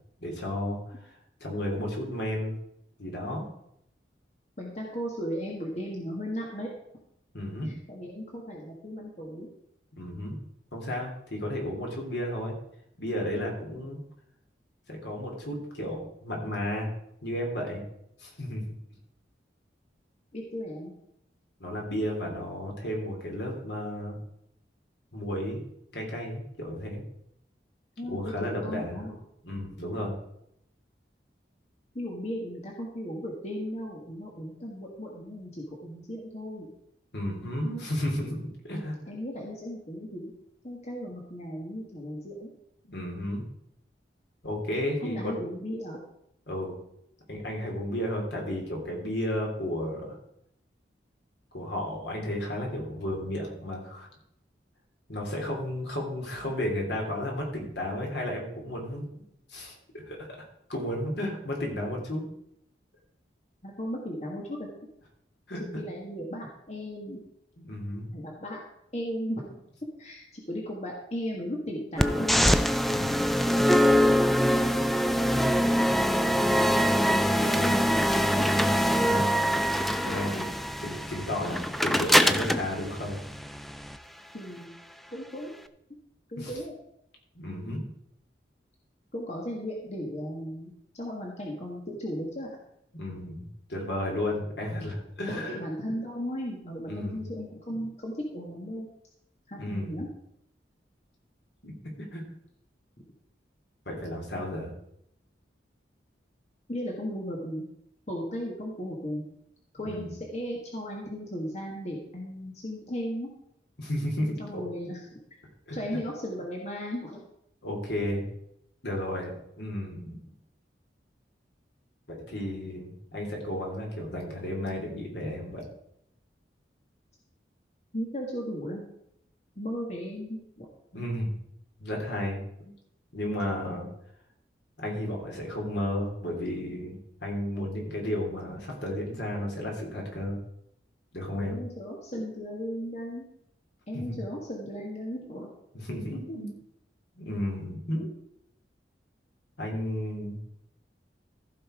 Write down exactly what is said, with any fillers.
để cho trong người có một chút men gì đó. Bánh taco sủi em buổi đêm thì nó hơi nặng đấy. Ừ. Tại vì em không phải là cứ ăn tối. Ừ. Không sao, thì có thể uống một chút bia thôi. Bia ở đấy là cũng sẽ có một chút kiểu mặn mà như em vậy. Biết tôi em. Nó là bia và nó thêm một cái lớp uh, muối cay cay kiểu như thế. Ừ, uống khá là đậm đà. Ừ, đúng rồi. Khi uống bia thì người ta không hay uống buổi đêm đâu, nó uống tầm muộn muộn mình chỉ có uống rượu thôi. Ừ. Em nghĩ là em sẽ một cái gì cay cay và ngọt ngào như cả là rượu. Ừ. Ok thì còn uống bia à? Ừ, anh anh hay uống bia hơn, tại vì kiểu cái bia của của họ anh thấy khá là kiểu vừa miệng mà nó sẽ không không không để người ta quá là mất tỉnh táo ấy, hay là em cũng muốn cũng muốn mất tỉnh táo một chút. À, không mất tỉnh táo một chút được. Chỉ là em với bạn em. Ừ. Là bạn em chỉ có đi cùng bạn em mới lúc tỉnh táo. Chứng tỏ tỉnh táo đúng không? Ừ, cũng cũng cũng cũng. Ừ. Cũng có rèn luyện để uh, trong một hoàn cảnh còn tự chủ được chứ ạ. Ừ, tuyệt vời luôn. Em là để bản thân thôi, ở bản thân thôi chứ em cũng không không thích uống lắm đâu. Hại nữa. Vậy phải làm sao giờ? Biết là không phù hợp, Hồ Tây thì không phù hợp rồi. Thôi em sẽ cho anh thêm thời gian để anh suy thêm. Xong rồi cho em thêm option vào ngày mai. Ok, được rồi. Ừ. Vậy thì anh sẽ cố gắng là kiểu dành cả đêm nay để nghĩ về em vậy. Nghĩ sao chưa đủ đâu. Mơ về em. Ừ, rất hay. Nhưng mà anh hy vọng là sẽ không mơ, bởi vì anh muốn những cái điều mà sắp tới diễn ra nó sẽ là sự thật cơ. Được không em? Em chờ option từ anh đây. Em chờ option từ anh đây. Ừ. Anh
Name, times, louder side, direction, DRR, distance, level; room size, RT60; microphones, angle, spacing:
voice 1, 0.2-2.5 3.0-3.4 7.3-7.7 10.0-10.4 10.7-12.5 13.0-14.0 14.9-16.9 17.2-17.8 18.2-18.6 21.6-24.2 25.1-25.6 25.9-27.0 28.1-28.9 29.4-30.1 37.1-39.0 42.8-43.5 44.4-45.3 46.5-46.7 47.3-50.2 51.5-54.1 55.1-59.0 59.5-62.2 65.5-65.8 67.6-68.1 72.9-73.2 79.0-79.2 80.0-80.5 80.8-83.2 86.4-86.5 87.3-87.8 92.9-95.6 96.9-97.2 99.6-100.0 101.6-101.7 102.1-102.2 103.8-104.7 109.8-110.1 113.8-114.6 115.7-115.8 117.6-118.3 118.8-120.2 122.1-125.7 130.9-131.3 131.8-132.7 133.1-133.9 134.8-140.4 141.1-141.6 143.9-144.0 145.7-146.5 147.2-148.1 149.6-150.4, left 1 dB, 70° left, 0 dB, 3.2 m, -33 dB
voice 2, 4.6-6.7 7.9-9.5 20.3-20.9 28.0-29.2 31.9-36.7 39.1-40.3 40.6-42.5 45.0-46.0 63.6-64.7 65.6-67.2 68.1-68.6 68.9-69.6 70.0-72.6 73.4-76.0 76.3-78.5 79.1-79.2 80.2-80.4 84.3-84.7 85.1-85.5 86.3-86.7 89.1-92.5 95.3-98.9 99.5-100.1 106.7-107.7 108.1-109.2 109.8-113.3 114.4-115.2 115.7-117.3 127.9-128.8 129.6-130.7 141.4-143.3 143.9-145.5, equal, 35° left, -1 dB, 1.8 m, -36 dB
sound 1, 72.0-84.0, equal, ahead, 0.4 m, -24 dB
15.0 x 5.8 x 5.0 m, 0.74 s
head